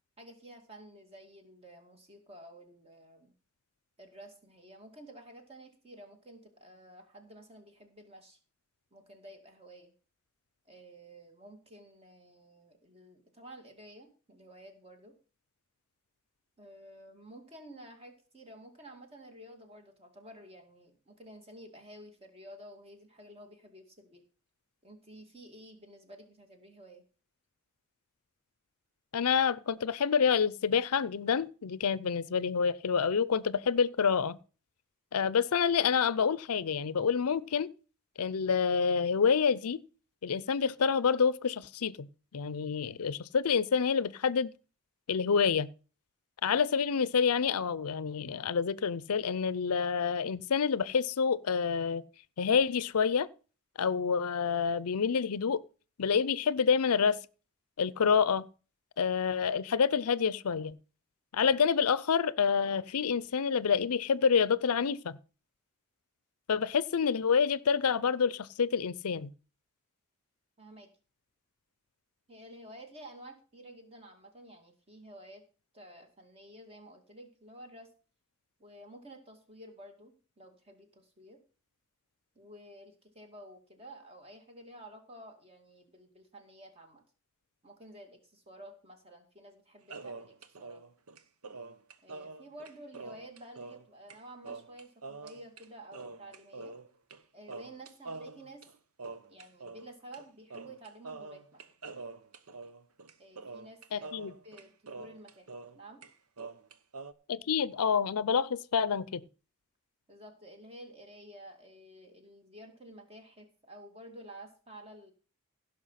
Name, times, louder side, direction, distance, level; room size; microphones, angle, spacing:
voice 1, 0.2-3.3 4.0-8.4 8.9-9.9 10.7-15.2 16.6-24.2 24.8-27.0 70.6-70.9 72.3-75.5 75.7-77.9 78.6-81.4 82.4-87.0 87.6-90.8 92.0-96.7 97.3-98.6 99.3-101.6 103.2-105.5 105.7-106.0 110.1-115.1, right 1 dB, 25° right, 2.2 m, -51 dB
voice 2, 29.1-34.4 35.1-37.7 38.2-39.8 40.2-42.1 42.3-44.5 45.1-45.7 46.4-52.0 52.4-53.3 53.8-55.6 56.0-57.2 57.8-58.5 59.0-60.8 61.3-65.2 66.5-69.3 103.9-104.3 107.3-109.2, left 6 dB, 90° left, 0.5 m, -28 dB
sound 1, 89.9-93.9 94.1-94.2 94.4-95.7 95.9-97.2 97.5-99.9 100.1-100.3 100.5-105.8 106.0-107.1, right 3 dB, 85° right, 1.0 m, -45 dB
16.0 x 5.9 x 5.8 m
head